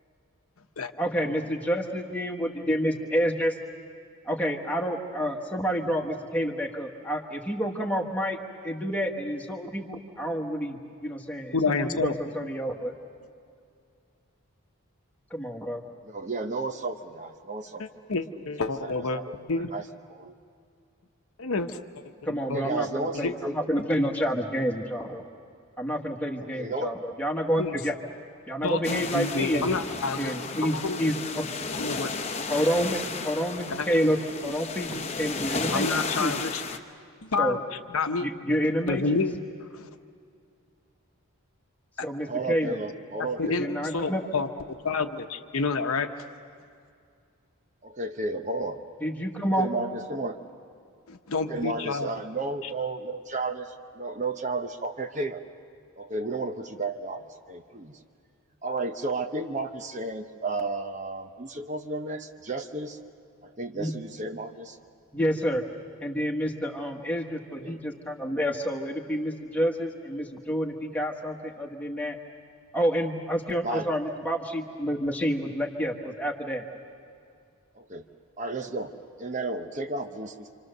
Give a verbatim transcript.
Okay, Mister Justice, then what? Then Mister Esdras. Okay, I don't. Uh, somebody brought Mister Caleb back up. I, if he gonna come off mic and do that and insult people, I don't really, you know, what I'm saying it's up to you, Los Antonio, but come on, bro. No, yeah, no insulting, guys. No insulting. Nice. Come on, bro. I'm not gonna play. I'm not gonna play no childish games with y'all, bro. I'm not gonna play these games with y'all, bro. Y'all not going to. Y'all not gonna behave like me. And, and please, please, hold on, hold on, Mister Caleb. Hold on, please, Mister Caleb. I'm not childish. So, not me. You, you're in the matrix. So, Mister Caleb, you're not childish. You know that, right? Okay, Caleb, hold on. Did you come on? Marcus, come on. Don't okay, be Marcus, uh, no, no, no childish, no, no childish. Okay, Caleb. Okay, we don't want to put you back in the office. Okay, please. All right, so I think Marcus said, uh, who's supposed to go next? Justice? I think that's what you said, Marcus. Yes, sir. And then Mister Um, Esdras, but he just kind of left, so it'll be Mister Justice and Mister Jordan if he got something other than that. Oh, and I'm, still, I'm sorry, Mister Babasheep Machine was like, yeah, was after that. Okay. All right, let's go. In that order. Take off, Justice.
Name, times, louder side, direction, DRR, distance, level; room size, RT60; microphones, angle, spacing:
voice 1, 1.0-3.5 4.2-8.4 8.6-12.9 15.3-15.8 22.2-25.2 25.8-27.9 28.5-29.7 30.2-31.5 32.5-34.2 34.4-35.9 36.2-36.4 37.4-37.6 38.2-39.0 42.0-42.8 43.6-44.2 49.0-49.7 63.8-63.9 65.1-65.6 66.0-72.2 72.7-76.6, equal, 5° left, 0 dB, 1.5 m, -29 dB
voice 2, 11.5-12.2 17.8-19.2 19.5-19.7 21.4-21.8 22.2-22.7 23.1-23.3 27.6-27.8 28.6-31.0 31.7-32.1 33.8-33.9 34.4-34.5 35.7-36.6 37.2-37.6 37.9-38.3 38.9-39.9 43.2-46.3 51.1-52.1 52.6-52.7, left 4 dB, 75° left, 7 dB, 1.0 m, -29 dB
voice 3, 16.0-17.8 18.8-19.8 20.1-20.4 22.4-23.6 26.5-27.0 42.2-43.7 47.8-48.8 49.6-50.4 51.5-55.4 56.0-58.0 58.6-63.0 63.4-64.8 67.6-67.8 73.6-74.0 77.7-78.0 78.4-78.9 79.2-80.5, right 3 dB, 35° right, 7 dB, 0.9 m, -33 dB
sound 1, 28.8-36.8, left 4 dB, 30° left, 0.9 m, -33 dB
27.5 x 26.0 x 6.7 m, 2.3 s
head